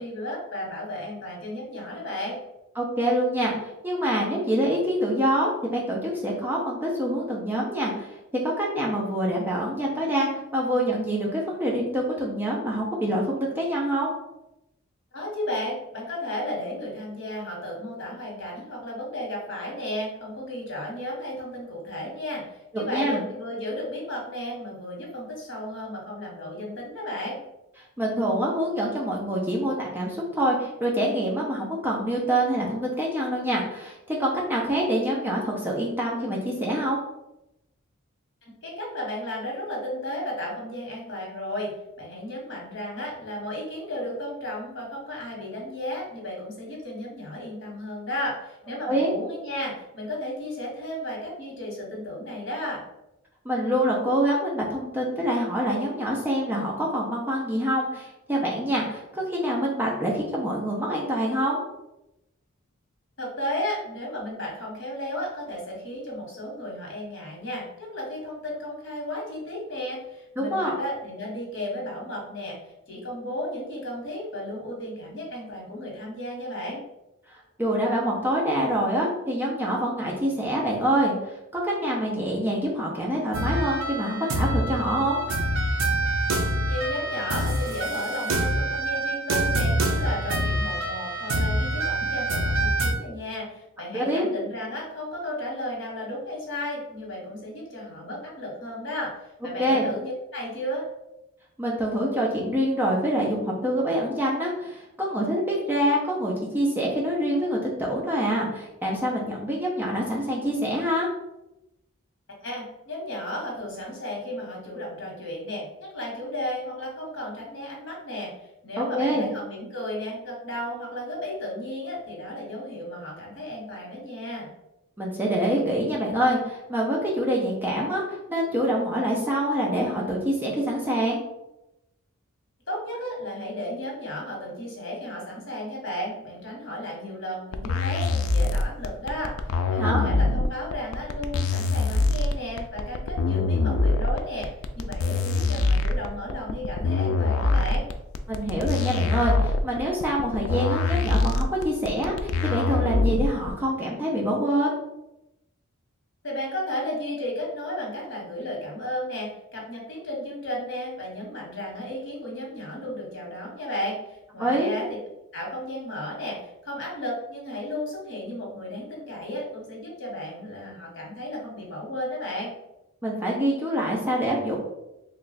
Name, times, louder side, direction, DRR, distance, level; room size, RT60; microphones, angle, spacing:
voice 1, 0.0-2.4 15.1-27.4 38.6-52.8 63.2-76.8 86.7-100.8 112.4-118.3 118.6-124.5 132.7-144.5 144.7-147.9 156.2-164.9 165.3-172.5, left 1 dB, 55° left, -2 dB, 1.1 m, -34 dB
voice 2, 2.8-8.1 8.4-14.1 22.7-23.2 28.0-37.0 48.9-49.1 53.4-61.6 70.4-70.8 77.3-85.2 93.9-94.3 99.6-99.9 101.6-111.1 118.8-119.3 125.0-131.2 139.8-140.1 148.3-154.7 164.4-164.7 173.0-174.6, equal, 10° right, -4 dB, 0.5 m, -26 dB
sound 1, 83.3-92.9, right 1 dB, 70° right, 0.6 m, -26 dB
sound 2, 137.5-153.5, left 3 dB, 80° left, 0.3 m, -24 dB
3.2 x 2.3 x 4.0 m, 0.88 s
head